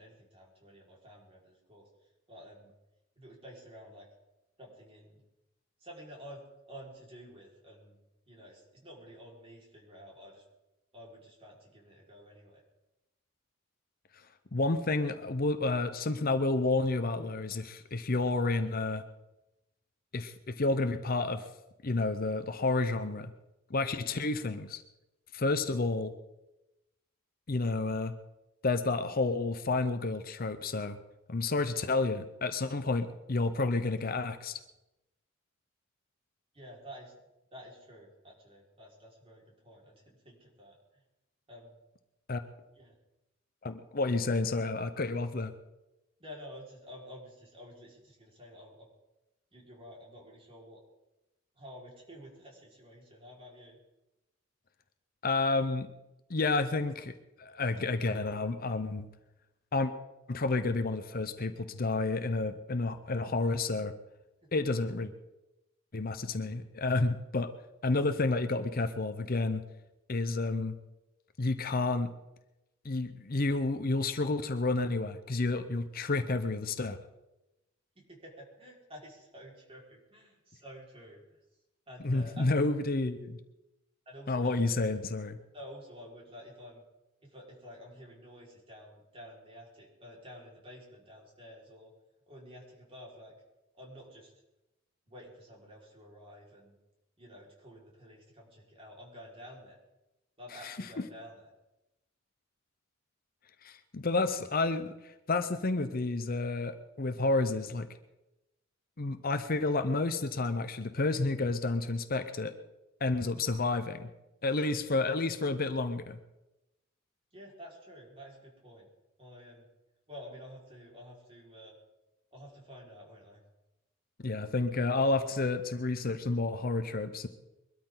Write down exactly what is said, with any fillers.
anything to happen to any of my family members, of course. But um, if it was based around like something in something that I've, I'm to do with, and you know, it's, it's not really on me to figure it out. But I just I would just fancy giving it a go anyway. One thing, uh, something I will warn you about though, is if if you're in, uh, if if you're going to be part of, you know, the the horror genre. Well, actually, two things. First of all, you know, uh, there's that whole final girl trope. So I'm sorry to tell you, at some point you're probably going to get axed. Yeah, that is that is true. Actually, that's that's a very good point. I didn't think of that. Um, Uh, yeah. um, what are you saying? Sorry, I, I cut you off there. No, no. I was just, I, I was just, I was literally just going to say that. I'm, I'm, you, you're right. I'm not really sure what how I would deal with that situation. How about you? Um, yeah, I think ag- again, I'm, I'm, I'm probably going to be one of the first people to die in a in a in a horror, so it doesn't really matter to me. Um, but another thing that you got to be careful of again is um, you can't you you you'll struggle to run anyway because you you'll trip every other step. Yeah, that is so true. So true. And uh, and Nobody. and Oh, also what are you I saying? Sorry. no, also I would like if I'm if I, if like I'm hearing noises down down in the attic, uh, down in the basement downstairs, or or in the attic above, like I'm not just waiting for someone else to arrive and you know to call in the police to come check it out. I'm going down there. I'm actually going down there. But that's I that's the thing with these uh with horrors is like m- I feel like most of the time actually the person who goes down to inspect it ends up surviving at least for at least for a bit longer. Yeah, that's true. That is a good point. I um well, I mean, I have to I have to uh I'll have to find out, won't I? Yeah, I think uh, I'll have to to research some more horror tropes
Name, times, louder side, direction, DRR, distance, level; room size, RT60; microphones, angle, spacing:
voice 1, 0.0-1.9 2.3-2.7 3.2-4.1 4.6-5.2 5.8-8.0 8.3-10.4 10.9-12.6 36.5-37.1 37.5-41.0 41.5-41.8 42.7-42.9 46.2-48.9 49.5-50.8 51.5-53.8 64.4-64.5 77.9-81.4 81.9-82.5 84.0-84.8 85.5-86.8 87.2-91.9 92.3-93.3 93.7-94.3 95.1-96.8 97.2-99.8 100.4-101.5 117.3-118.9 119.2-119.7 120.1-121.7 122.3-123.4, equal, 30° right, -3 dB, 5.1 m, -50 dB
voice 2, 14.5-19.0 20.1-21.4 21.8-23.3 23.7-24.8 25.3-26.1 27.5-28.1 28.6-31.0 31.3-34.6 42.3-42.4 43.6-45.5 55.2-55.9 56.3-59.1 59.7-59.9 60.3-63.9 64.5-65.1 65.9-67.5 67.8-69.6 70.1-70.8 71.4-72.1 72.8-77.0 82.0-83.4 84.3-85.4 100.6-100.9 103.6-107.9 109.0-112.5 113.0-114.1 114.4-116.2 124.2-127.3, left 3 dB, 50° left, 10 dB, 0.8 m, -30 dB
23.0 x 13.0 x 4.0 m, 0.96 s
head